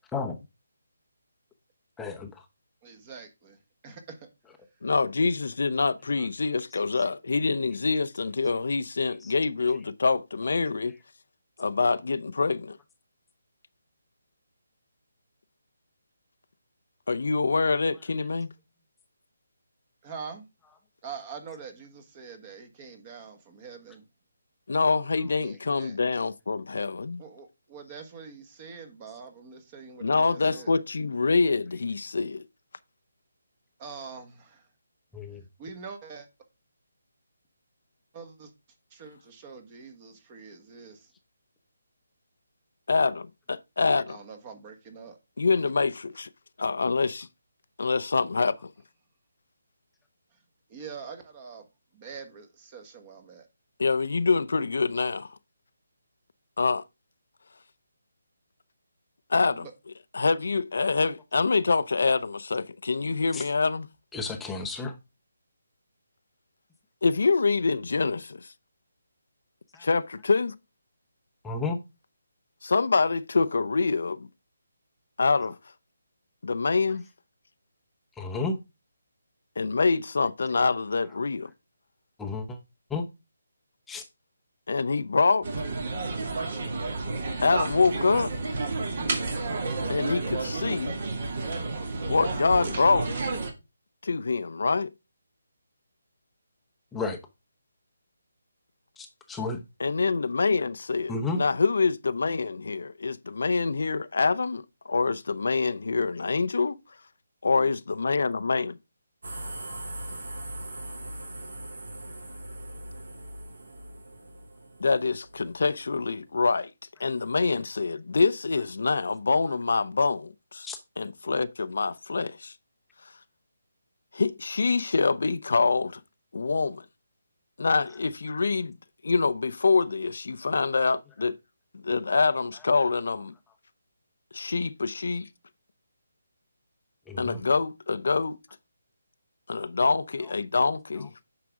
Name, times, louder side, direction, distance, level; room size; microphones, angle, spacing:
voice 1, 2.0-2.3 6.7-6.8 9.2-9.3 35.1-35.4 63.3-63.5 64.1-65.0 69.7-69.8 71.4-71.8 75.4-75.5 78.2-78.6 81.1-81.2 82.2-82.6 82.9-83.0 83.9-84.0 96.9-97.2 99.0-99.6 101.1-101.4 119.5-119.6 120.6-120.8 127.8-128.0 137.1-137.4, left 3 dB, 5° left, 0.9 m, -33 dB
voice 2, 2.8-3.6 3.8-4.3 20.0-20.5 21.0-24.0 25.4-26.0 27.2-30.7 33.8-34.6 35.6-36.3 38.1-38.5 38.9-41.1 44.1-45.2 45.6-45.7 50.7-51.7 51.9-53.5 59.5-59.7, right 5 dB, 25° right, 1.6 m, -44 dB
voice 3, 4.8-11.0 11.6-12.8 17.1-18.5 24.7-27.2 30.0-32.4 42.9-44.2 45.4-46.3 46.6-47.3 47.8-48.7 53.8-55.3 56.6-56.8 59.3-59.7 60.1-63.9 67.0-68.5 69.8-70.6 72.6-74.3 75.2-75.6 76.4-77.0 79.6-81.5 84.7-85.5 87.4-88.3 89.9-91.0 92.1-93.1 94.0-94.9 99.8-106.8 107.4-108.8 114.8-116.7 117.0-120.7 121.0-122.5 124.1-126.0 126.3-126.8 127.6-128.8 129.0-131.4 131.7-133.3 134.3-135.3 137.2-138.4 139.5-141.1, left 4 dB, 70° left, 0.6 m, -25 dB
Boarding passengers on the plane in Hong Kong Airport, 85.4-93.5, right 3 dB, 50° right, 2.1 m, -31 dB
sound 1, 109.2-116.0, right 1 dB, 80° right, 2.3 m, -40 dB
9.4 x 5.9 x 3.7 m
hypercardioid pair, 165°, 0 cm